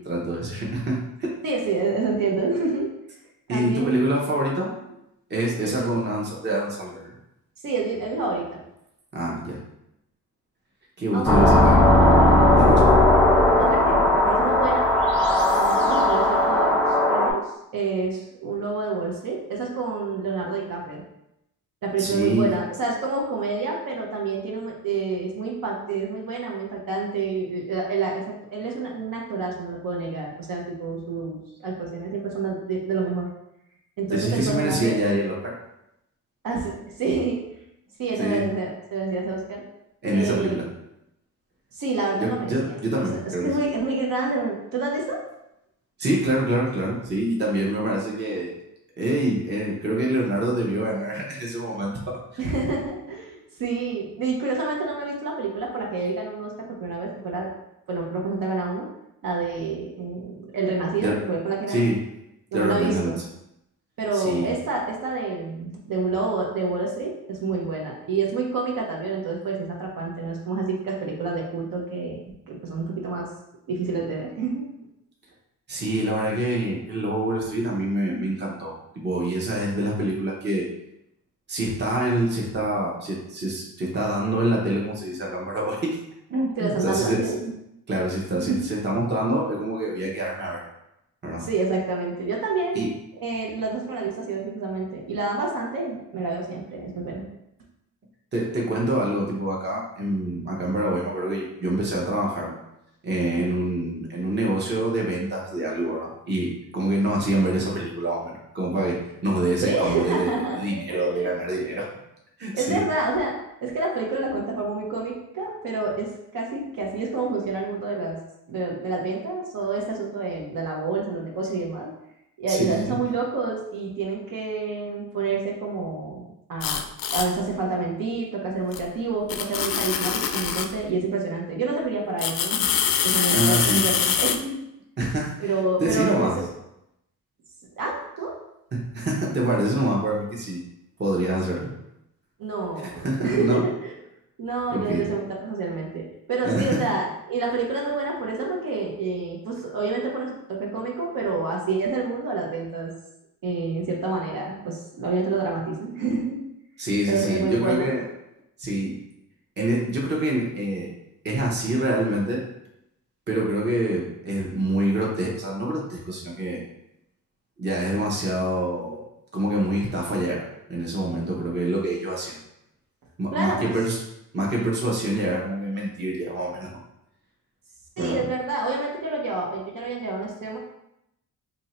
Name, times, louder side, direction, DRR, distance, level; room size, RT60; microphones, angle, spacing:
voice 1, 0.0-1.3 3.5-4.7 5.3-7.1 9.1-9.6 11.0-11.8 12.6-12.9 22.0-22.5 34.1-35.5 38.2-38.4 40.0-40.6 42.2-43.5 46.0-48.5 49.0-52.2 61.0-61.1 61.7-62.0 62.5-63.1 64.1-64.5 75.7-80.7 81.5-86.0 86.3-87.3 87.9-90.6 91.2-91.4 92.7-92.9 98.3-102.5 103.0-111.9 112.4-112.8 122.5-123.0 133.3-133.9 135.0-135.5 135.8-136.3 138.7-140.6 141.0-141.7 142.8-143.6 144.7-145.0 146.4-146.8 156.8-158.1 158.6-159.0 159.6-160.9 161.2-162.4 163.3-166.6 167.6-169.0 169.3-172.4 173.2-174.0 174.3-176.7 178.0-178.2, right 1 dB, 30° right, -2 dB, 0.8 m, -26 dB
voice 2, 1.4-2.9 3.5-4.0 5.8-5.9 7.6-8.6 11.1-11.6 12.4-12.5 13.6-14.9 15.5-16.8 17.1-21.0 21.8-33.3 34.0-35.0 36.4-37.4 38.0-39.6 40.1-40.6 41.7-42.8 43.2-45.2 52.4-56.5 56.8-57.5 57.9-58.9 59.2-61.9 62.5-63.2 64.0-73.3 73.7-74.7 86.6-87.5 88.4-88.7 91.4-92.8 93.2-97.2 109.6-110.6 110.9-111.7 112.5-113.3 113.6-118.2 118.5-121.9 122.4-126.2 126.5-126.8 127.1-132.7 133.0-134.6 135.4-136.3 137.8-138.3 142.4-143.9 144.4-152.9 153.4-156.4 157.1-157.9 173.3-173.7 178.0-180.6, right 4 dB, 65° right, -1 dB, 0.9 m, -28 dB
sound 1, 11.3-17.3, left 1 dB, 5° left, 0.7 m, -17 dB
sound 2, 126.6-127.3 128.7-128.8 129.3-130.7 132.2-134.4, left 8 dB, 70° left, 0.5 m, -24 dB
2.8 x 2.7 x 4.2 m, 0.82 s
cardioid pair, 125°, 37 cm